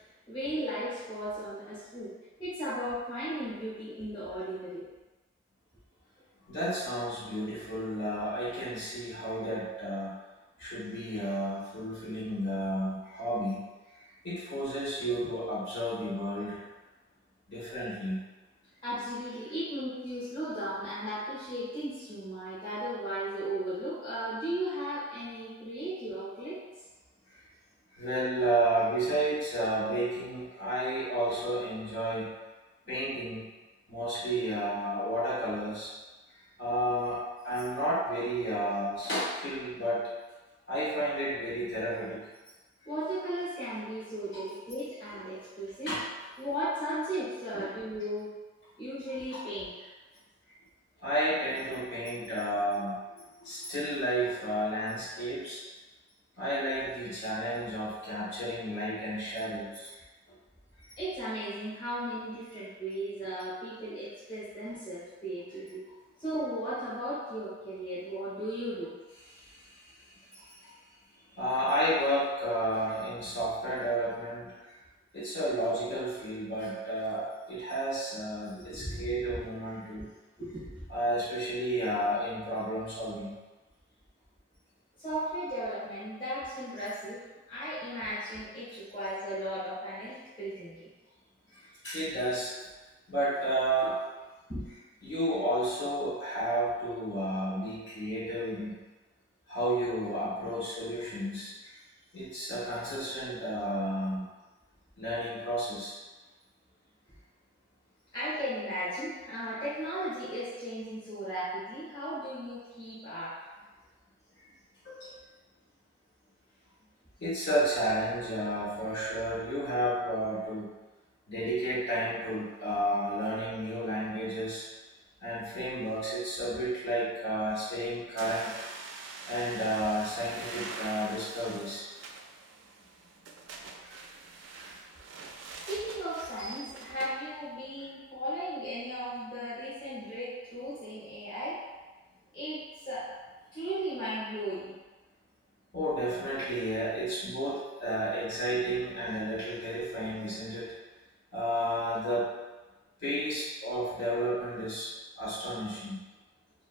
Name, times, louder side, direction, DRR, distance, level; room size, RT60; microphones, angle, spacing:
voice 1, 0.3-4.9 18.8-26.6 42.8-45.9 46.4-48.3 48.8-49.9 61.0-65.8 66.2-68.9 78.6-79.4 80.4-80.9 85.0-90.9 94.5-94.6 108.1-113.4 135.7-141.6 142.3-143.1 143.5-144.7, equal, 25° left, -11 dB, 0.8 m, -36 dB
voice 2, 6.5-10.1 10.6-13.6 14.2-16.6 17.5-18.2 27.9-32.3 32.9-33.4 33.9-35.9 36.3-40.1 40.7-42.2 44.3-44.4 45.9-46.0 47.5-47.6 49.3-49.4 51.0-55.6 56.4-59.9 69.4-69.9 70.3-70.7 71.4-74.8 75.1-80.0 80.9-83.3 91.5-92.5 93.1-94.0 95.0-98.7 99.5-101.7 102.1-104.3 105.0-105.9 114.8-115.1 117.2-120.7 121.3-124.6 125.2-128.5 129.3-131.8 133.8-134.0 134.5-134.8 136.4-136.5 145.7-150.7 151.3-152.3 153.0-154.9 155.1-156.0, right 1 dB, 70° left, -9 dB, 1.3 m, -32 dB
sound 1, 128.2-137.1, right 4 dB, 85° right, 0.3 m, -45 dB
2.8 x 2.3 x 2.4 m, 1.2 s
head